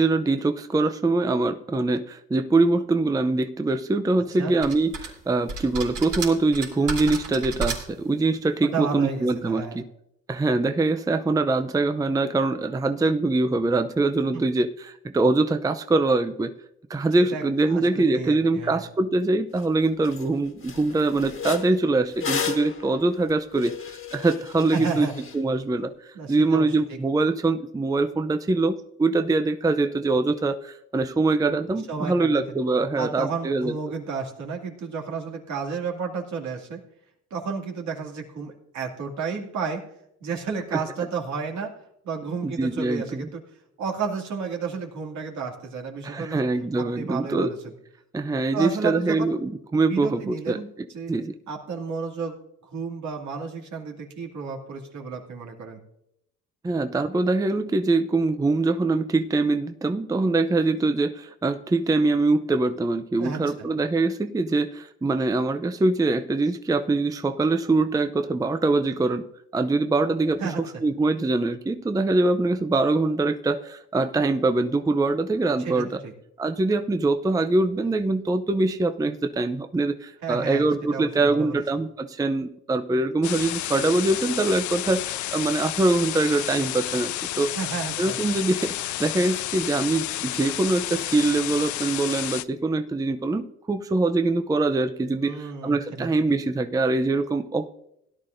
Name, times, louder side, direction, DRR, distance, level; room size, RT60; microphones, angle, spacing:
voice 1, 0.0-9.8 10.3-16.5 16.9-25.1 25.3-33.7 40.7-40.8 42.4-43.3 46.0-47.5 48.1-50.6 51.1-51.3 56.6-69.3 69.5-70.5 70.8-76.0 76.4-87.5 88.0-97.7, right 2 dB, 10° right, 9 dB, 0.5 m, -23 dB
sound 1, 4.6-5.1 5.5-8.0, right 4 dB, 85° right, 3.4 m, -31 dB
voice 2, 8.6-9.8 14.3-14.4 17.2-18.9 24.7-25.1 26.1-27.0 31.9-32.5 33.0-36.8 37.3-39.8 40.2-41.7 42.0-43.4 43.8-46.4 46.8-47.7 48.5-49.3 49.9-51.1 51.5-52.4 52.6-55.8 63.2-63.4 70.4-70.8 75.6-76.1 80.2-81.6 87.6-88.2 95.2-96.1, right 5 dB, 70° right, 0 dB, 2.4 m, -32 dB
sound 2, 19.6-19.7 20.0-20.3 20.6-25.4, left 6 dB, 45° left, 1.6 m, -33 dB
sound 3, 83.2-92.4, left 15 dB, 75° left, 0.5 m, -31 dB
17.0 x 11.0 x 2.6 m, 0.78 s
cardioid pair, 90°, 30 cm